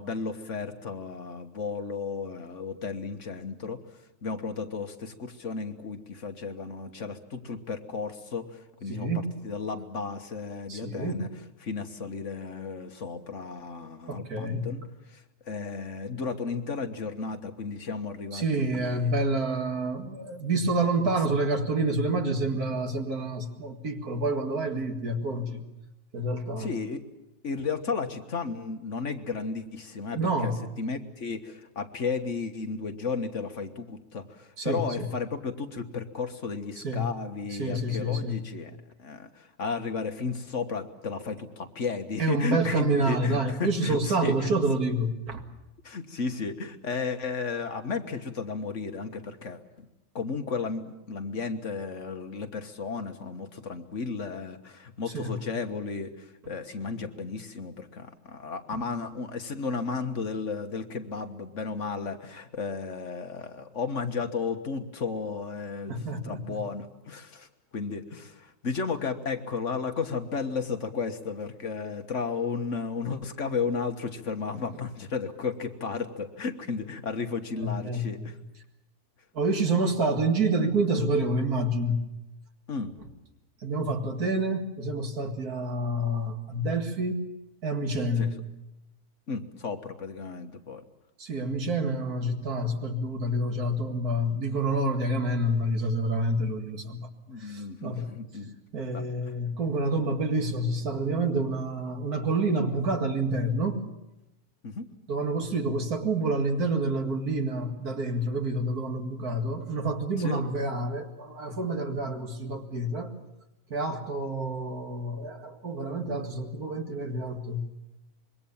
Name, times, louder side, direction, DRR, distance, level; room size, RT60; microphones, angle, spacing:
voice 1, 0.0-3.8 4.2-9.1 9.4-11.3 11.6-14.8 15.1-19.1 26.6-27.0 27.4-44.5 45.8-49.8 50.1-67.5 67.7-78.4 82.7-83.0 88.2-88.3 89.3-90.8 97.3-98.6 98.9-99.1 104.6-104.9 110.2-110.4, left 5 dB, 55° left, 6 dB, 1.7 m, -34 dB
voice 2, 8.9-9.3 10.7-11.2 14.1-14.7 18.3-25.6 26.1-26.7 30.1-30.6 34.6-35.1 36.8-37.1 37.6-38.4 42.2-45.4 55.1-55.4 56.4-56.5 65.9-66.6 77.6-78.3 79.3-82.1 83.6-87.2 87.6-88.4 91.2-97.1 97.4-98.1 98.7-103.8 105.1-113.1 113.7-117.7, right 2 dB, 80° right, 4 dB, 2.6 m, -28 dB
25.5 x 22.5 x 7.2 m, 0.93 s
omnidirectional pair, 1.6 m